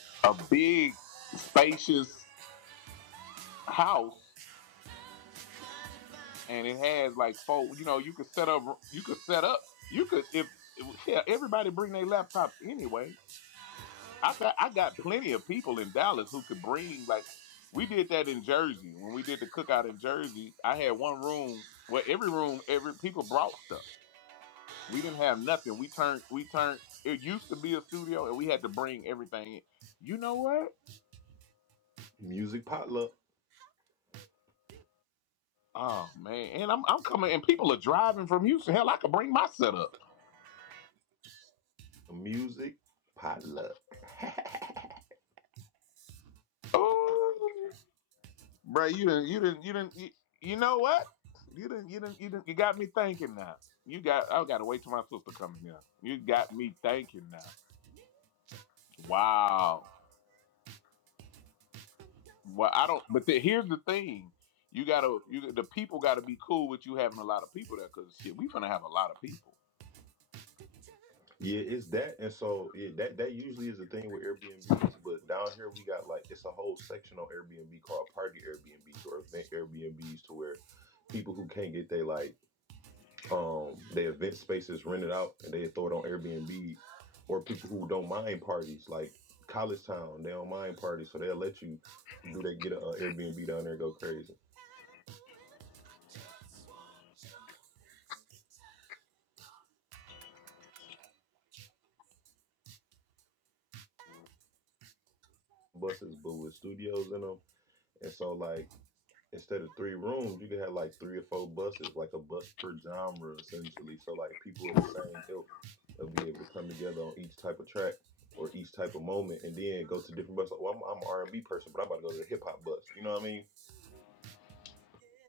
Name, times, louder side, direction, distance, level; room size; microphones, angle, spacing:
voice 1, 0.2-1.0 1.3-2.2 3.7-4.1 6.5-9.6 9.9-10.5 10.8-13.2 14.2-17.2 17.7-21.6 21.9-23.8 24.9-26.8 27.0-29.6 30.0-30.7 35.7-39.9 46.7-47.7 48.6-50.1 50.4-51.1 51.5-53.6 53.9-57.5 59.0-59.8 62.4-64.3 64.7-69.4 74.7-74.9 83.2-83.3 92.1-92.3 93.0-93.1 94.8-95.0 100.1-100.4 100.8-101.0 104.1-104.3 114.6-115.6 116.2-116.3 124.6-124.7, left 13 dB, 75° left, 0.5 m, -31 dB
voice 2, 1.1-1.6 2.4-3.8 4.5-4.6 4.9-6.6 7.9-8.0 8.4-8.6 9.0-9.3 9.9-10.0 10.4-10.5 13.3-14.4 16.8-17.4 17.8-17.9 19.1-19.5 21.3-22.1 23.2-23.4 23.8-24.0 24.3-25.6 26.5-26.7 27.9-28.0 32.0-32.1 34.1-34.2 35.9-36.1 40.6-40.8 41.2-41.3 42.3-42.4 46.6-46.7 58.5-58.6 59.0-59.2 59.5-59.6 60.7-60.8 61.7-61.8 68.2-68.3 70.3-70.4 78.9-79.0 81.1-81.2 83.2-83.3 86.8-87.0 95.1-95.2 96.1-96.4 97.2-97.4 103.7-103.8 115.6-115.7 116.7-116.8 124.2-124.3, right 10 dB, 80° right, 0.6 m, -49 dB
voice 3, 32.2-33.1 42.1-42.7 43.2-43.7 44.0-45.0 71.4-82.3 83.2-86.8 87.3-89.1 89.5-91.8 92.2-94.3 105.7-107.4 108.0-108.7 109.3-115.4 116.0-118.0 118.4-123.4, equal, 10° right, 0.7 m, -38 dB
2.9 x 2.1 x 2.3 m
wide cardioid pair, 165°, 37 cm